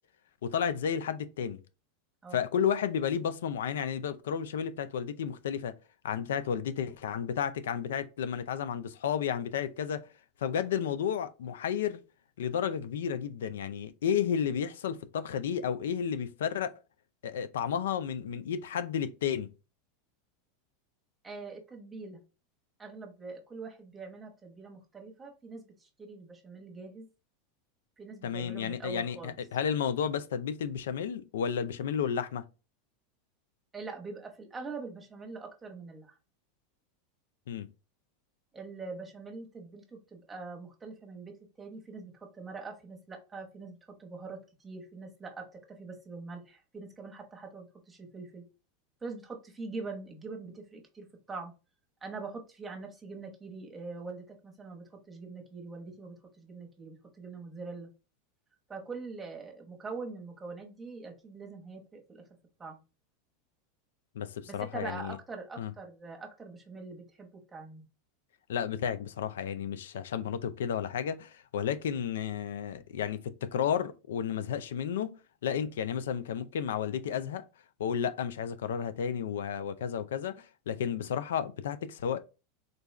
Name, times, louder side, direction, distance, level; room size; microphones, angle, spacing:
voice 1, 0.4-1.6 2.3-5.7 6.0-10.1 10.4-12.0 12.4-16.7 17.2-19.5 28.2-32.4 37.5-37.7 64.1-65.2 65.6-65.7 68.5-75.1 75.4-77.4 77.8-82.2, left 8 dB, 85° left, 0.3 m, -32 dB
voice 2, 21.2-22.2 22.8-27.1 28.0-29.3 33.7-36.1 38.5-48.4 49.0-51.5 52.0-57.9 58.7-62.3 62.6-62.8 64.5-67.8, right 4 dB, 15° right, 1.0 m, -43 dB
3.8 x 2.3 x 3.1 m
hypercardioid pair, 110°, 0 cm